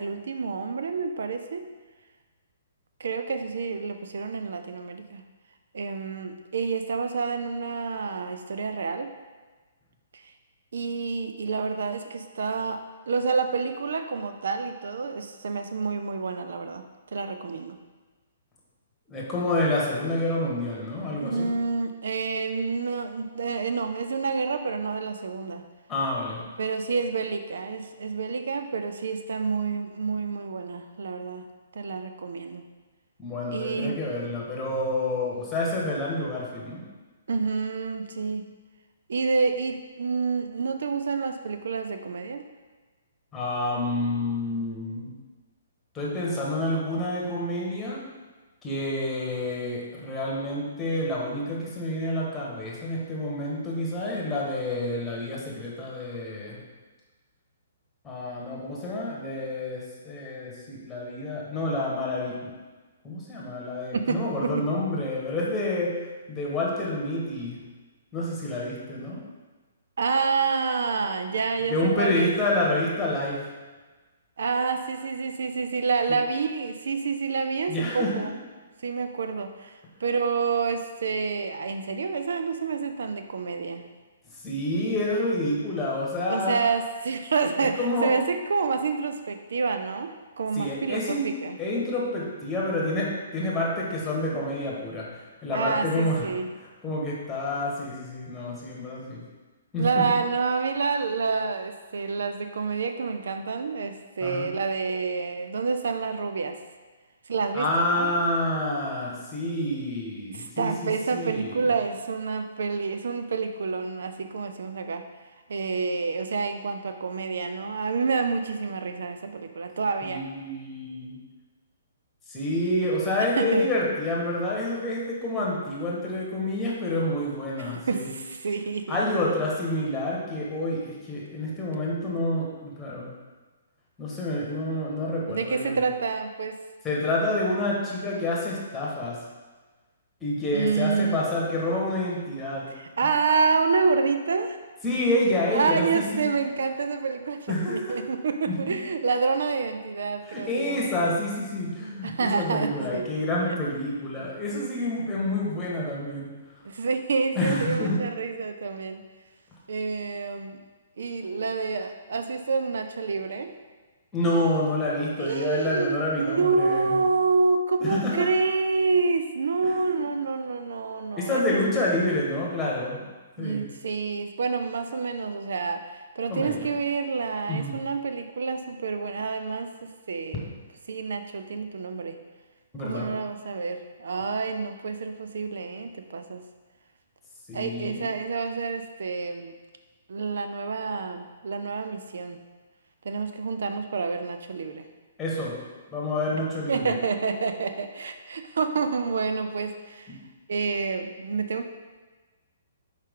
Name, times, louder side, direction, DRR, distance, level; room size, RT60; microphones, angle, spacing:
voice 1, 0.0-1.7 3.0-5.2 5.7-9.1 10.1-10.3 10.7-16.8 17.1-17.8 21.2-25.6 26.6-31.5 31.7-32.6 33.5-34.0 37.3-38.5 39.1-42.4 63.9-64.6 70.0-72.3 74.4-78.4 78.8-83.8 86.3-90.1 90.4-91.6 95.5-96.5 99.8-106.6 107.3-108.1 110.3-115.0 115.5-120.2 123.2-123.7 127.6-129.0 135.3-136.6 140.5-141.2 142.7-144.6 145.5-150.9 152.0-153.1 156.6-159.0 159.7-160.6 161.0-163.5 165.2-171.6 173.4-180.6 180.9-182.2 182.8-186.4 187.5-189.6 190.1-192.4 193.0-194.9 196.7-200.2 200.5-201.7, right 4 dB, 70° right, 7 dB, 0.4 m, -28 dB
voice 2, 19.1-21.5 25.9-26.4 33.2-36.8 43.3-45.2 45.9-48.0 48.6-56.6 58.0-62.5 63.0-65.9 66.3-67.6 68.1-69.2 71.7-73.4 77.7-78.1 84.4-86.5 87.8-88.1 90.5-91.2 91.6-95.1 95.4-96.3 96.8-99.2 99.7-100.0 104.2-104.5 107.5-111.7 120.0-121.2 122.3-128.1 128.9-133.1 134.0-135.8 136.8-139.2 140.2-142.7 144.8-146.2 147.5-148.0 148.5-148.6 150.3-156.3 157.3-158.0 164.1-167.0 167.8-168.3 169.6-170.0 171.2-173.0 173.4-173.6 176.3-176.7 177.5-177.7 182.7-183.1 187.5-188.0 195.2-195.5 195.9-196.9 200.1-200.2, left 1 dB, 15° left, -4 dB, 1.6 m, -28 dB
5.5 x 4.8 x 3.7 m, 1.3 s
hypercardioid pair, 140°, 0 cm